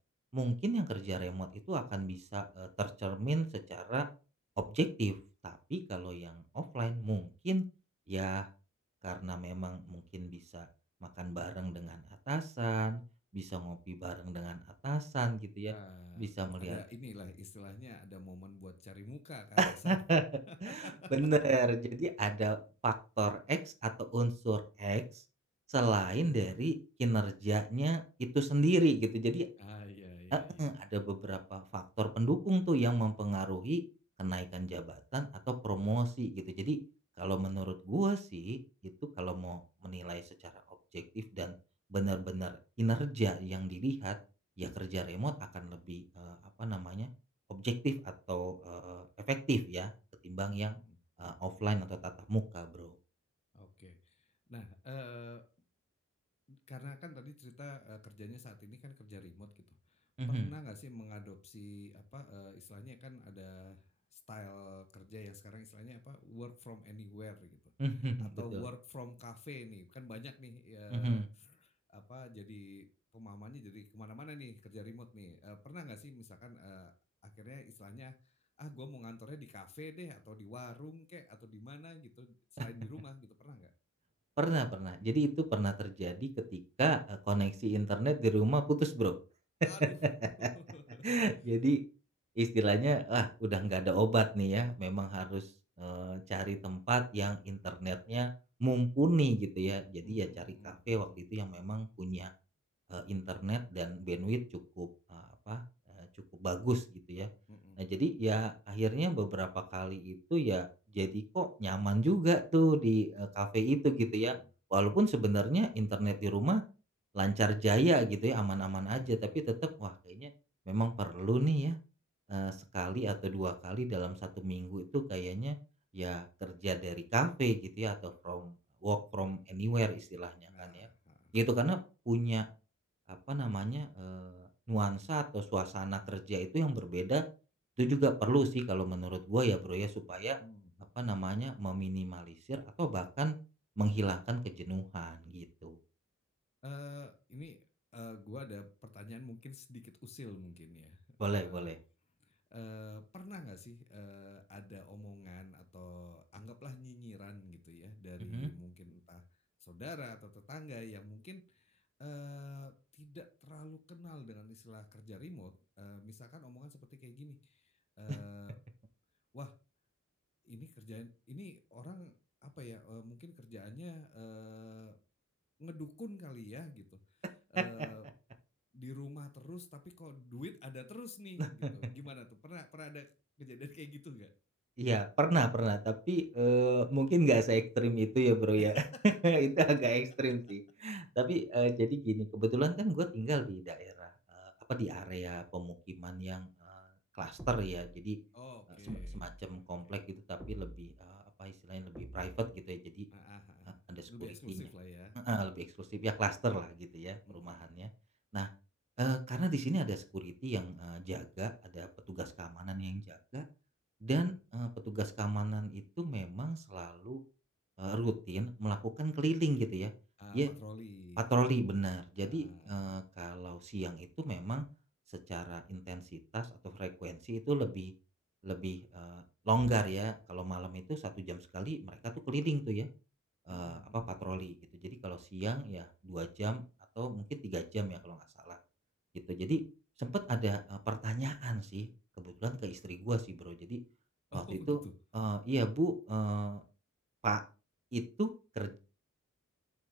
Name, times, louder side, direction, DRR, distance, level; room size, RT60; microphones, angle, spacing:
voice 1, 0.3-4.1 4.6-5.2 5.4-7.6 8.1-8.5 9.0-10.7 11.0-13.0 13.3-15.7 16.2-16.8 19.6-20.2 20.6-25.2 25.7-28.0 28.3-29.5 30.3-33.8 34.2-36.8 37.2-38.6 39.2-40.2 40.9-41.5 41.9-44.1 44.6-47.1 47.5-47.9 48.3-49.9 50.2-50.8 51.2-51.9 52.3-52.9 60.2-60.5 67.8-68.6 70.9-71.3 82.6-82.7 84.4-89.2 89.6-89.9 90.4-90.5 91.0-91.8 92.4-95.5 95.8-98.3 98.6-102.3 102.9-104.4 104.8-105.6 105.9-106.1 106.4-107.3 107.8-110.7 110.9-114.3 114.7-116.6 117.1-119.2 119.5-120.3 120.7-121.8 122.3-125.6 125.9-128.6 128.8-130.9 131.3-131.8 132.1-132.5 133.3-137.2 137.8-140.4 141.0-143.3 143.8-145.8 151.2-151.8 158.3-158.5 168.1-168.2 177.6-177.7 181.4-181.7 184.8-188.7 189.0-196.9 197.2-198.2 198.9-200.0 200.3-203.1 203.9-204.1 204.5-204.6 205.2-205.7 205.9-207.9 208.3-208.5 209.0-213.4 214.0-217.2 217.8-219.9 220.3-220.5 221.3-224.6 225.3-227.9 228.4-232.0 232.3-232.9 233.5-234.6 235.0-236.6 237.0-238.6 239.3-239.6 240.0-241.9 242.2-243.8 244.3-244.8 245.1-246.6 247.2-247.4 247.9-248.8, right 2 dB, 30° right, 10 dB, 0.7 m, -33 dB
voice 2, 15.7-16.3 16.6-20.0 20.5-21.1 26.1-26.7 29.6-30.7 50.3-51.7 53.5-55.4 56.5-59.5 59.9-63.8 64.1-67.6 68.2-76.9 77.2-78.1 78.6-83.7 89.6-90.0 90.4-91.0 100.0-101.2 107.5-108.0 113.9-114.4 118.8-119.4 130.5-131.3 140.4-140.9 146.6-147.6 147.9-151.7 152.3-159.2 159.6-167.7 168.0-168.6 169.3-169.5 170.4-172.2 172.4-175.0 175.6-177.0 177.5-178.1 178.7-183.1 183.4-184.3 188.6-189.0 190.2-190.3 198.3-200.0 203.1-203.7 204.1-205.2 207.3-207.5 214.2-214.4 220.2-221.3 222.2-222.8 233.5-234.4 244.3-244.9, left 2 dB, 30° left, 10 dB, 0.9 m, -49 dB
sound 1, 197.4-198.0 198.9-199.5 200.4-201.0 201.9-202.6, equal, 10° right, 1.1 m, -46 dB
7.7 x 6.6 x 3.4 m, 0.32 s
head